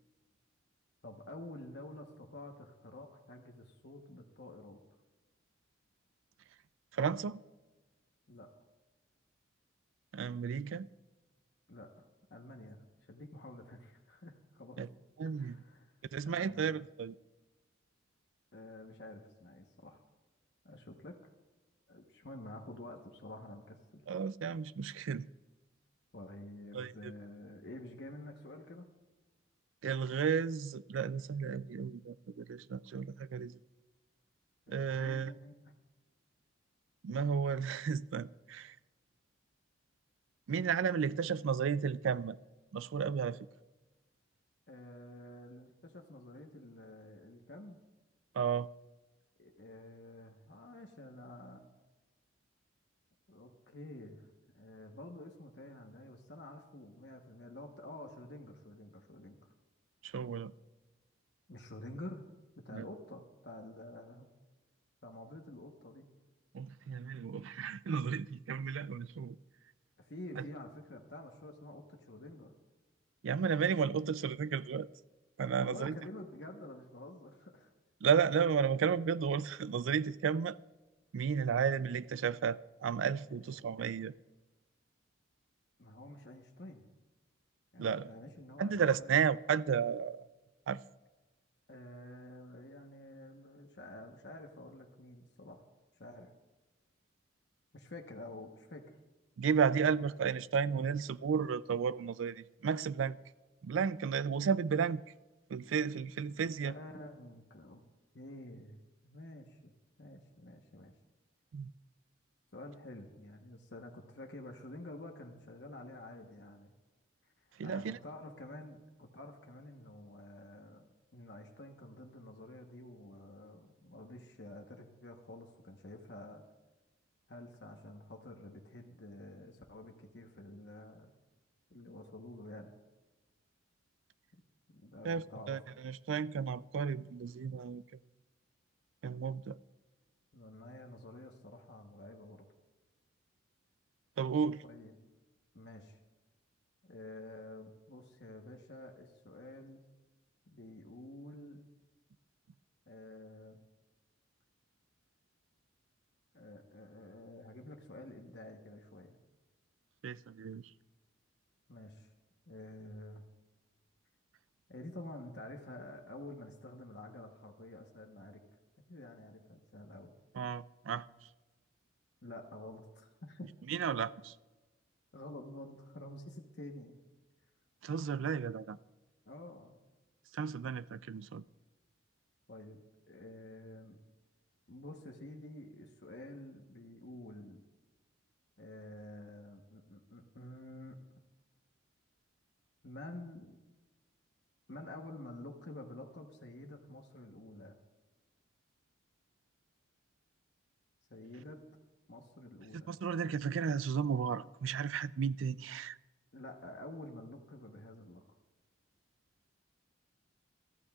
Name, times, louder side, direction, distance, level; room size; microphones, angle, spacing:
voice 1, 1.0-4.8 8.3-8.5 11.7-14.8 15.4-16.7 18.5-20.0 20.6-21.3 21.9-24.0 26.1-28.9 34.7-35.5 44.7-47.8 49.4-51.7 53.3-54.3 54.5-59.4 61.5-62.2 62.6-64.3 65.0-66.0 70.0-72.5 75.5-77.7 83.4-83.6 85.8-86.9 87.7-89.2 91.7-95.6 96.0-96.3 97.7-99.0 99.8-99.9 106.3-107.8 108.1-108.8 109.0-109.7 110.0-110.9 112.5-116.7 117.2-117.3 117.6-126.5 127.3-131.1 131.7-132.7 134.3-134.4 134.7-135.6 140.3-142.5 144.6-144.9 145.5-146.0 146.8-149.8 150.5-151.7 152.9-153.6 156.3-159.2 161.7-162.1 162.5-163.3 164.7-168.4 168.9-170.1 172.2-173.5 175.1-177.0 179.3-179.8 182.5-182.8 183.1-184.0 184.7-187.7 188.6-191.0 192.8-193.6 194.7-197.8 201.1-201.7 202.1-202.9 206.3-208.2, left 1 dB, 60° left, 1.1 m, -49 dB
voice 2, 6.9-7.4 10.1-10.9 14.8-14.9 15.2-15.6 16.1-17.1 24.1-25.3 26.7-27.1 29.8-33.5 34.7-35.3 37.0-38.8 40.5-42.4 42.7-43.4 48.3-48.7 60.0-60.5 62.7-62.9 66.5-69.4 70.4-70.5 73.2-74.9 75.4-76.0 78.0-80.6 81.1-84.1 87.8-88.1 88.6-90.3 90.7-90.8 99.4-103.2 103.6-105.0 105.5-106.7 111.5-111.7 117.6-118.0 135.0-137.8 139.0-139.6 144.2-144.6 160.0-160.6 170.4-171.0 173.7-174.4 177.8-178.8 180.3-181.4 202.9-206.0, right 6 dB, 80° right, 0.4 m, -33 dB
23.0 x 14.0 x 2.4 m
head